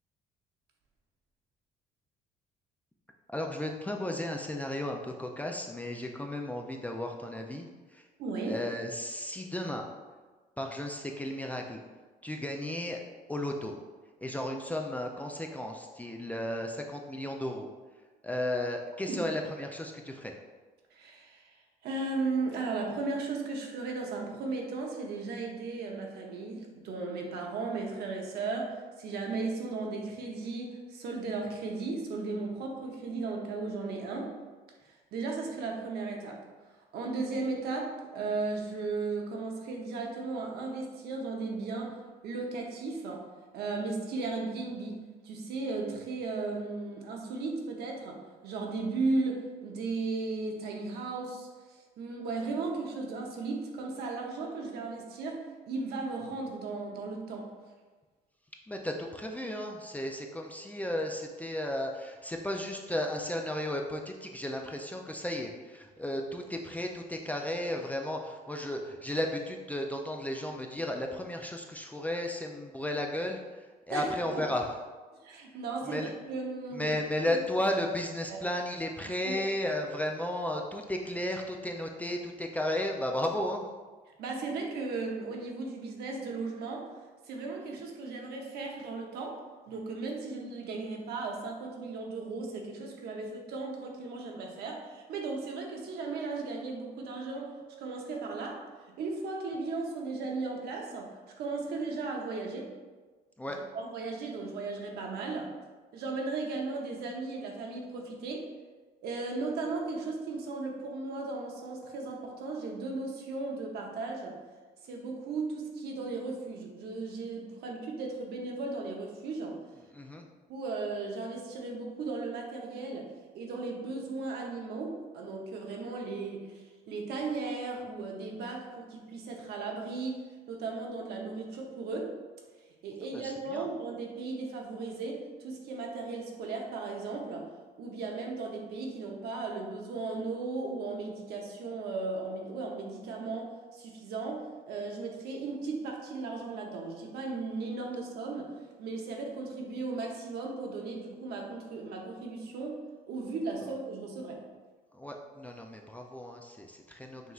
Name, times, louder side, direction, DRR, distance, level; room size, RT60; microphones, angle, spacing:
voice 1, 3.3-8.0 8.5-9.9 10.6-11.8 12.2-13.0 13.3-13.7 14.2-17.7 18.2-20.3 58.7-74.7 75.9-76.1 76.7-83.7 103.4-103.6 119.9-120.3 133.1-133.7 154.9-157.3, left 1 dB, 10° left, 2 dB, 0.3 m, -34 dB
voice 2, 8.2-8.6 19.1-19.2 20.9-21.6 21.8-34.3 34.8-36.4 36.9-42.0 42.2-43.2 43.5-57.5 73.9-74.4 75.2-77.0 77.3-77.4 78.3-78.4 79.2-79.4 84.2-86.9 87.2-89.4 89.7-98.6 99.0-102.7 103.5-105.5 105.9-108.5 109.0-114.4 114.8-119.6 120.5-132.2 132.8-137.5 137.8-148.5 148.8-154.4, right 3 dB, 70° right, 1 dB, 0.8 m, -36 dB
5.4 x 3.0 x 2.4 m, 1.3 s
cardioid pair, 110°, 17 cm